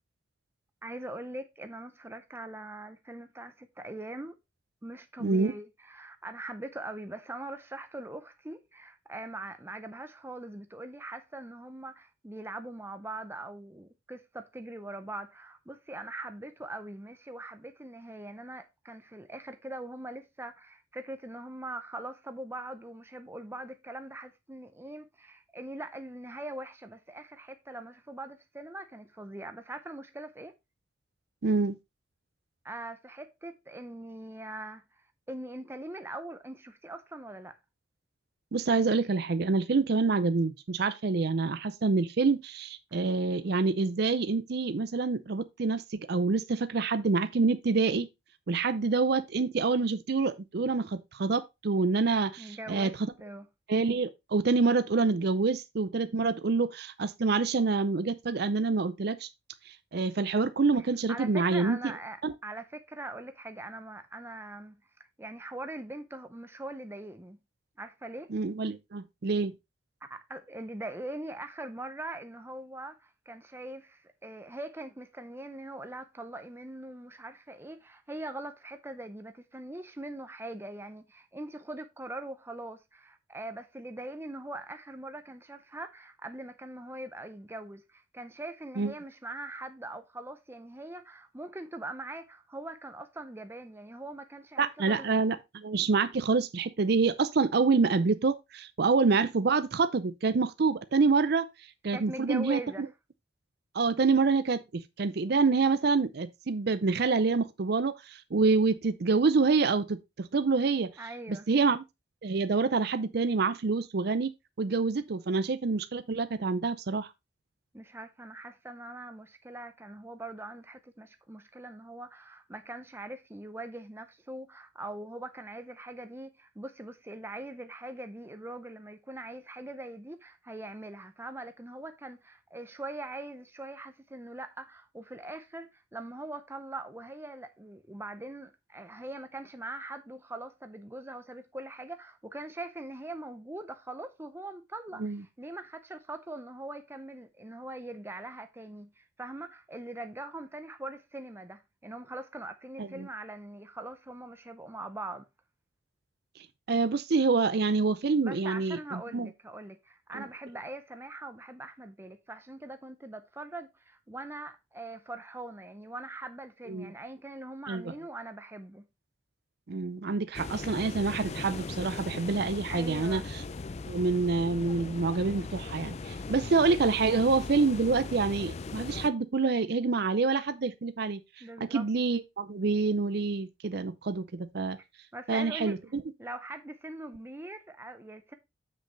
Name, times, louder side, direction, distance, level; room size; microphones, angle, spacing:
voice 1, 0.8-4.4 4.8-30.5 32.6-37.6 52.4-53.5 60.8-64.8 65.2-67.4 67.8-68.3 70.1-95.1 101.9-102.9 111.0-111.5 117.7-155.2 158.2-168.9 172.7-173.3 181.4-181.9 185.1-185.8 186.2-188.3, right 2 dB, 15° right, 0.6 m, -42 dB
voice 2, 5.2-5.5 31.4-31.8 38.5-48.1 48.5-52.9 53.7-59.3 59.7-61.9 62.2-62.3 68.3-69.5 88.8-88.9 94.6-101.5 101.8-102.9 103.7-110.9 111.3-111.8 112.2-114.3 114.6-117.1 145.0-145.2 152.8-153.1 156.7-159.3 160.1-160.2 166.7-166.9 167.7-167.8 169.7-173.4 173.9-181.2 181.7-184.8 185.3-186.0, right 4 dB, 60° right, 0.5 m, -27 dB
sound 1, 170.3-179.1, left 3 dB, 35° left, 0.4 m, -39 dB
7.6 x 6.5 x 3.2 m
head